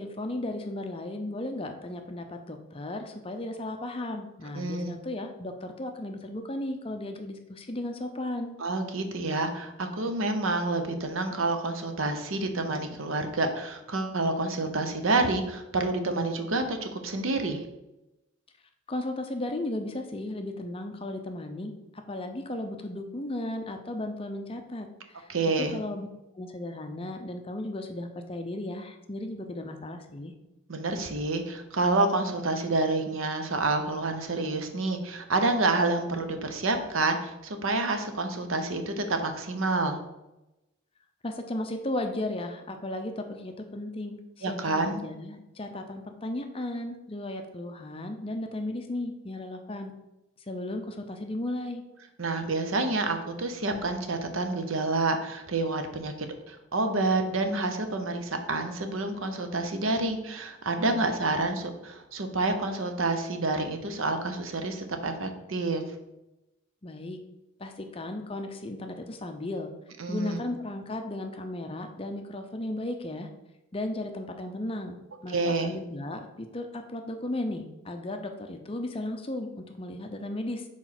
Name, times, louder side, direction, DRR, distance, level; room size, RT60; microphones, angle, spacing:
voice 1, 0.0-8.6 18.9-25.3 25.6-26.1 26.3-30.3 41.2-49.9 50.4-51.8 66.8-67.2 67.6-69.7 70.1-73.3 73.7-80.7, left 1 dB, 25° left, 5 dB, 0.5 m, -35 dB
voice 2, 4.5-4.9 8.6-17.6 25.3-25.8 30.7-40.0 44.4-45.0 52.2-65.8 70.0-70.4 75.3-75.8, right 2 dB, 70° right, 6 dB, 0.8 m, -28 dB
4.8 x 4.3 x 5.8 m, 0.95 s
head